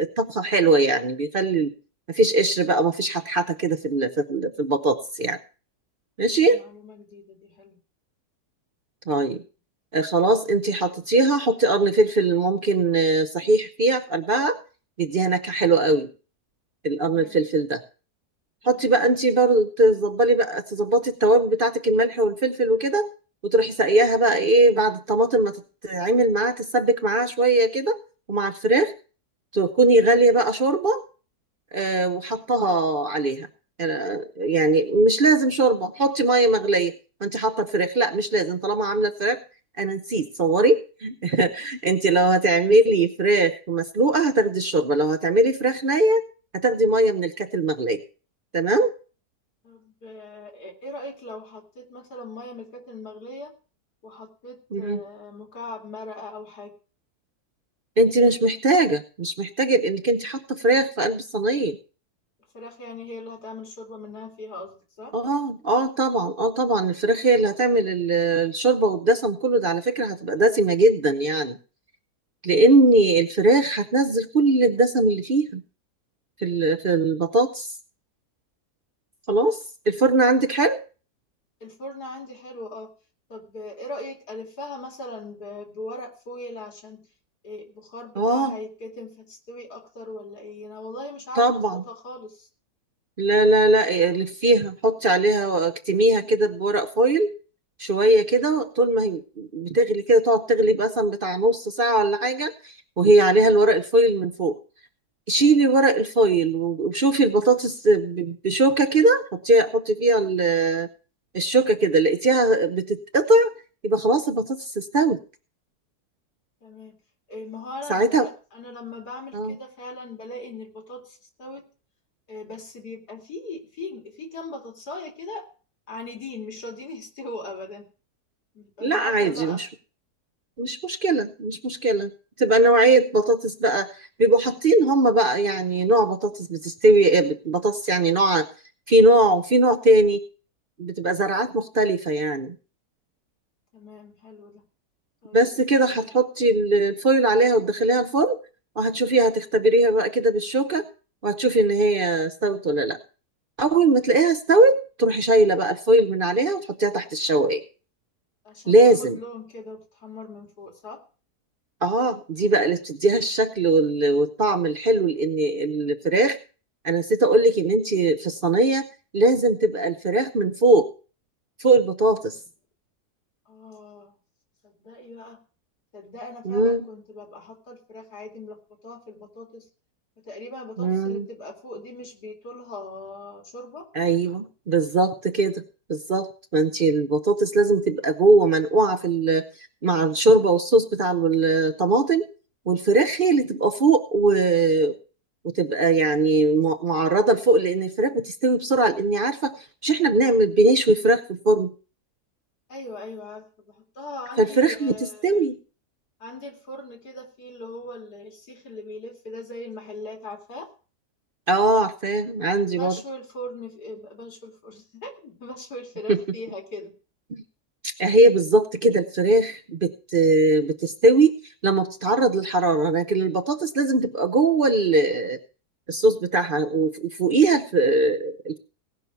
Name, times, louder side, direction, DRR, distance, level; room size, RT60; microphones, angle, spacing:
voice 1, 0.0-1.7 2.1-5.4 6.2-6.6 9.1-9.4 9.9-14.6 15.0-16.1 16.8-17.8 18.6-23.1 23.4-25.6 25.8-28.0 28.3-28.9 29.5-31.0 31.7-33.5 33.8-36.9 37.2-39.4 39.8-46.2 46.5-48.0 48.5-48.9 54.7-55.0 58.0-61.8 65.1-71.6 72.4-75.6 76.4-77.7 79.3-79.6 79.9-80.8 88.2-88.6 91.4-91.8 93.2-97.3 97.8-104.6 105.3-110.9 111.3-113.5 113.8-115.2 117.9-118.3 119.3-119.6 128.8-129.7 130.6-132.1 132.4-138.5 138.9-140.2 140.8-142.6 145.3-148.4 148.8-150.8 151.2-153.0 153.6-157.6 158.7-159.2 161.8-166.4 166.8-168.9 169.1-170.9 171.6-172.4 176.4-176.8 180.8-181.3 184.0-185.6 185.9-189.5 189.8-192.3 192.7-195.0 195.4-201.7 204.4-205.6 211.5-213.0 216.1-216.2 217.3-217.4 218.0-221.3 221.6-225.4 225.9-228.6, right 2 dB, 45° right, 7 dB, 0.8 m, -20 dB
voice 2, 6.4-7.8 17.0-17.4 18.6-18.8 41.2-41.3 49.6-53.5 54.0-56.7 62.5-65.1 72.9-73.0 81.6-82.9 83.3-87.0 87.4-92.5 116.6-117.0 117.3-121.6 122.3-125.5 125.9-127.9 128.5-129.6 143.7-144.6 145.2-146.1 158.4-161.0 173.5-174.1 174.6-175.4 175.9-179.7 180.2-183.9 202.7-205.5 206.2-210.7 212.7-216.9, left 2 dB, 85° left, 3 dB, 3.2 m, -39 dB
18.0 x 6.0 x 6.7 m, 0.38 s
omnidirectional pair, 1.6 m